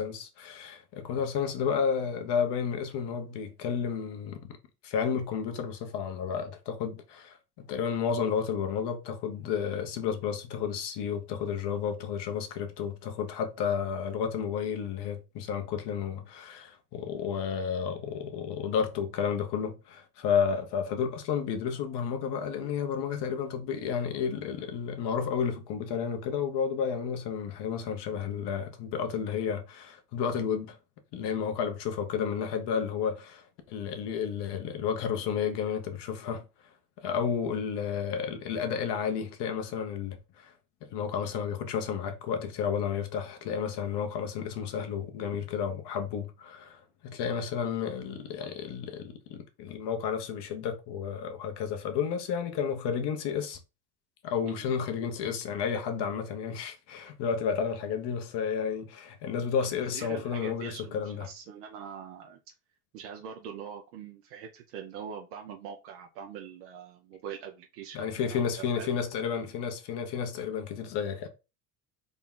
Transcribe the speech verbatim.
ساينس. الكمبيوتر ساينس ده بقى ده باين من اسمه إن هو بيتكلم في علم الكمبيوتر بصفة عامة بقى. أنت بتاخد تقريبا معظم لغات البرمجة، بتاخد سي بلس بلس، بتاخد السي، وبتاخد الجافا، وبتاخد الجافا سكريبت، وبتاخد حتى لغات الموبايل اللي هي مثلا كوتلين و... و... ودارت والكلام ده كله. ف... ف... فدول أصلا بيدرسوا البرمجة بقى، لأن هي برمجة تقريبا تطبيق يعني إيه ال- ال- المعروف أوي اللي في الكمبيوتر يعني وكده. وبيقعدوا بقى يعملوا مثلا حاجة مثلا شبه التطبيقات اللي هي تطبيقات الويب، اللي هي المواقع اللي بتشوفها وكده، من ناحية بقى اللي هو ال... ال... ال... الواجهة الرسومية الجميلة اللي أنت بتشوفها، او ال- ال- الاداء العالي. تلاقي مثلا ال- الموقع مثلا ما بياخدش مثلا معاك وقت كتير عقبال ما يفتح. تلاقي مثلا الموقع مثلا اسمه سهل وجميل كده وحبوب. تلاقي مثلا ال- يعني ال- ال- الموقع نفسه بيشدك و- وهكذا. فدول ناس يعني كانوا خريجين سي اس، او مش لازم خريجين سي اس، يعني اي حد عامه يعني دلوقتي بقى يتعلم الحاجات دي. بس يعني الناس بتوع سي اس خلينا في المفروض ان الحاجات هم دي بيدرسوا عشان مش الكلام ده. حاسس ان انا مش عايز برضو اللي هو اكون في حتة اللي هو بعمل موقع، بعمل آه، موبايل يعني ابليكيشن في في او ناس في في ناس تقريبا في ناس في ناس في ناس تقريبا كتير زيك يعني.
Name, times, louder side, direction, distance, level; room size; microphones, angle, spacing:
voice 1, 0.0-4.4 4.8-30.8 31.1-36.4 37.0-40.5 40.8-53.6 54.2-61.3 67.9-71.3, left 7 dB, 60° left, 1.1 m, -32 dB
voice 2, 59.9-62.4 62.9-68.4 68.7-68.9, right 8 dB, 85° right, 0.7 m, -43 dB
3.9 x 2.3 x 3.7 m
hypercardioid pair, 75°, 46 cm